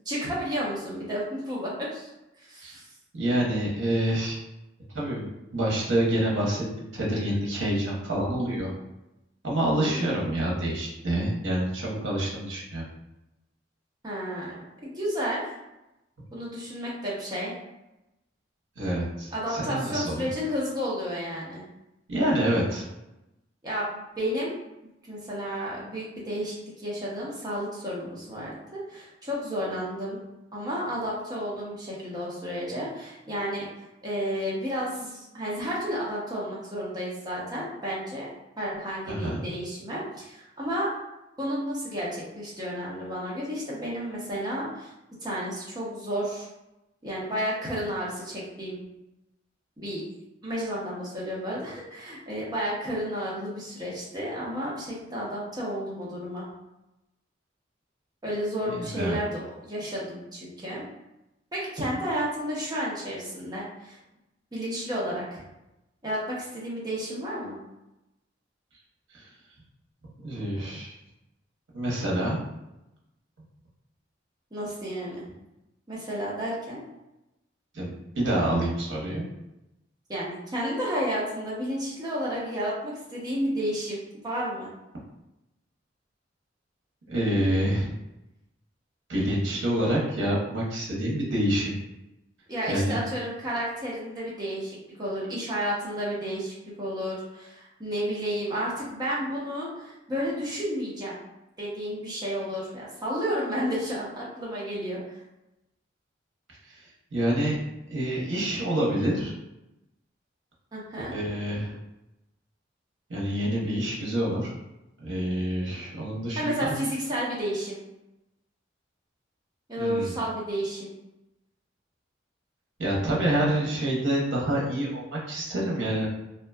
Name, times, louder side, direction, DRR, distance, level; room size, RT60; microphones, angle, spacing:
voice 1, 0.1-2.1 2.4-2.9 9.8-10.0 14.0-15.5 16.3-17.5 19.3-21.6 23.6-24.5 25.1-30.2 30.5-33.7 34.0-38.3 38.6-40.9 41.4-44.9 45.2-46.5 47.0-48.8 49.8-56.5 58.2-60.8 61.5-64.0 64.5-65.4 66.0-67.6 74.5-75.2 75.9-76.8 80.1-84.7 92.5-101.2 101.6-105.2 110.7-111.2 116.3-117.8 119.7-120.9, equal, 20° right, -6 dB, 0.7 m, -32 dB
voice 2, 3.1-4.4 4.9-5.3 5.5-8.7 9.4-12.8 18.8-20.3 22.1-22.9 39.1-39.4 58.6-59.2 69.1-69.3 70.2-70.9 71.7-72.4 77.7-79.2 87.1-87.9 89.1-91.7 92.7-93.0 106.7-106.8 107.1-107.6 107.9-109.3 111.1-111.8 113.1-114.5 115.0-116.7 119.8-120.1 122.8-126.1, right 1 dB, 80° right, -4 dB, 0.8 m, -27 dB
2.6 x 2.2 x 2.2 m, 0.92 s
head